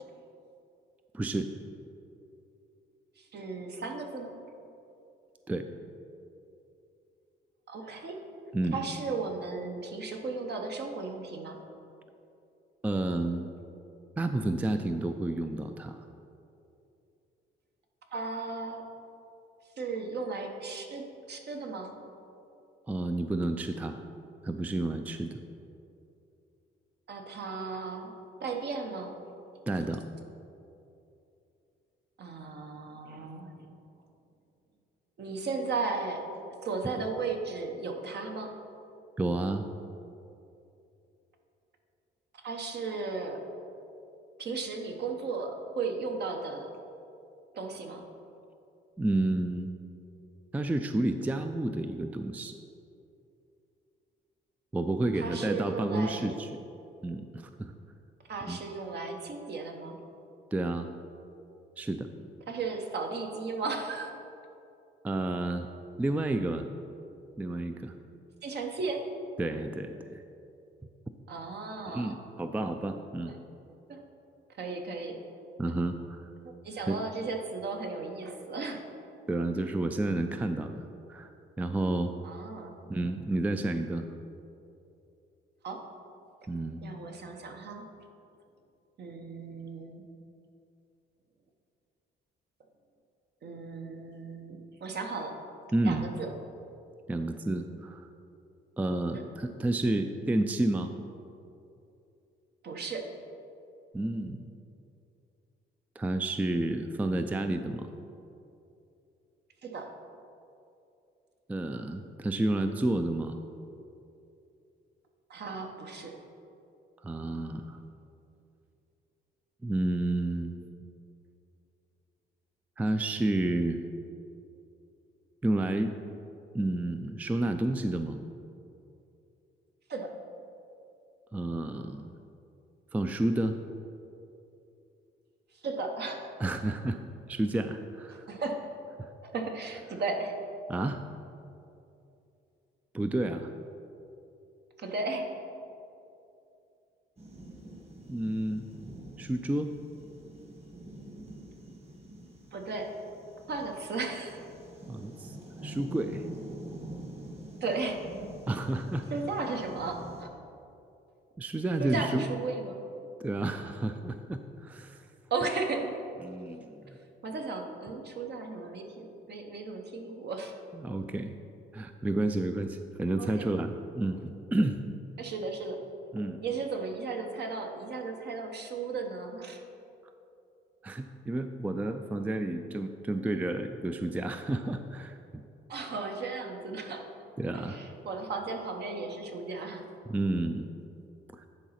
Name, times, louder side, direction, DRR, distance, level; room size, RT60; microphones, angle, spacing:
voice 1, 1.1-1.5 5.5-5.7 8.5-8.8 12.8-13.5 14.2-16.0 22.9-24.0 24.4-25.4 29.7-30.0 39.2-39.7 49.0-49.7 50.5-52.6 54.7-56.5 57.0-57.7 58.5-58.6 60.5-60.9 61.8-62.1 65.0-65.7 66.0-66.7 67.4-67.9 69.4-70.2 71.9-73.3 75.6-76.3 76.9-77.0 79.3-81.3 81.6-82.1 82.9-84.0 86.5-86.8 95.7-96.1 97.1-98.1 98.8-100.9 103.9-104.5 106.0-107.9 111.5-113.4 117.0-117.8 119.6-120.6 122.8-123.8 125.4-125.9 126.5-128.2 131.3-132.1 132.9-133.6 136.4-137.0 137.3-138.3 139.0-139.1 140.7-141.0 142.9-143.5 148.1-148.6 149.2-149.7 154.9-155.4 155.6-156.2 158.5-159.1 161.4-162.2 163.2-165.1 166.2-167.0 170.7-171.3 171.7-174.8 176.1-176.4 180.8-185.4 187.4-187.8 190.1-190.7 191.4-191.5, right 2 dB, 10° right, 7 dB, 0.3 m, -30 dB
voice 2, 3.2-4.3 7.7-8.2 8.7-11.6 18.1-18.8 19.8-21.9 27.1-28.1 28.4-29.1 32.2-33.7 35.2-36.3 36.6-38.5 42.3-43.4 44.4-46.7 47.5-48.1 55.1-56.3 58.3-60.0 62.5-64.1 68.4-69.0 71.3-72.2 73.9-74.0 74.6-75.2 76.4-78.8 82.2-82.9 85.6-85.8 86.8-87.9 89.0-90.1 93.4-95.4 95.8-96.3 102.6-103.1 109.6-109.9 115.3-116.2 129.9-130.1 135.5-136.3 138.1-138.7 139.2-140.4 144.8-145.3 152.5-152.9 153.5-154.4 157.6-158.1 159.1-160.3 161.8-162.8 165.3-165.9 167.2-170.6 173.2-173.5 175.2-175.8 176.4-179.6 185.7-187.1 187.5-189.8, right 4 dB, 55° right, 3 dB, 1.0 m, -35 dB
sound 1, 147.2-160.2, right 1 dB, 30° right, 1.6 m, -46 dB
10.0 x 3.9 x 5.7 m, 2.7 s
cardioid pair, 90°, 20 cm